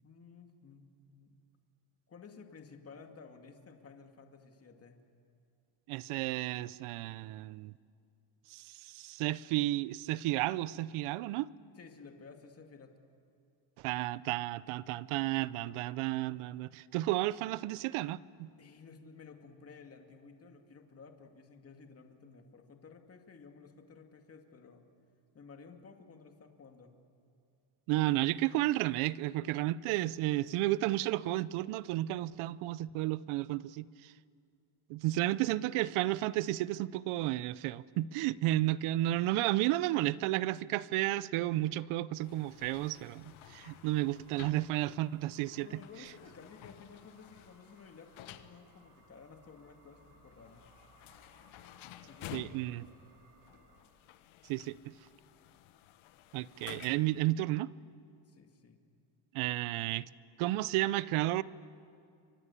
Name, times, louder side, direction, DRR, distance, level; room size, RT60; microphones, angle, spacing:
voice 1, 0.0-1.4 2.1-5.0 11.7-12.9 18.6-24.8 25.3-26.9 35.1-35.5 45.6-50.7 52.1-52.8 58.3-58.8, left 5 dB, 30° left, 4 dB, 2.3 m, -54 dB
voice 2, 5.9-7.7 8.5-11.5 13.8-18.5 27.9-33.9 34.9-45.7 52.3-52.8 54.5-54.8 56.3-57.7 59.3-60.1 60.4-61.4, right 16 dB, 75° right, 19 dB, 0.8 m, -32 dB
sound 1, 42.2-57.2, left 12 dB, 70° left, 1.4 m, -53 dB
sound 2, 43.4-53.8, right 1 dB, 40° right, 6.6 m, -64 dB
29.5 x 24.0 x 8.3 m, 2.4 s
cardioid pair, 130°, 50 cm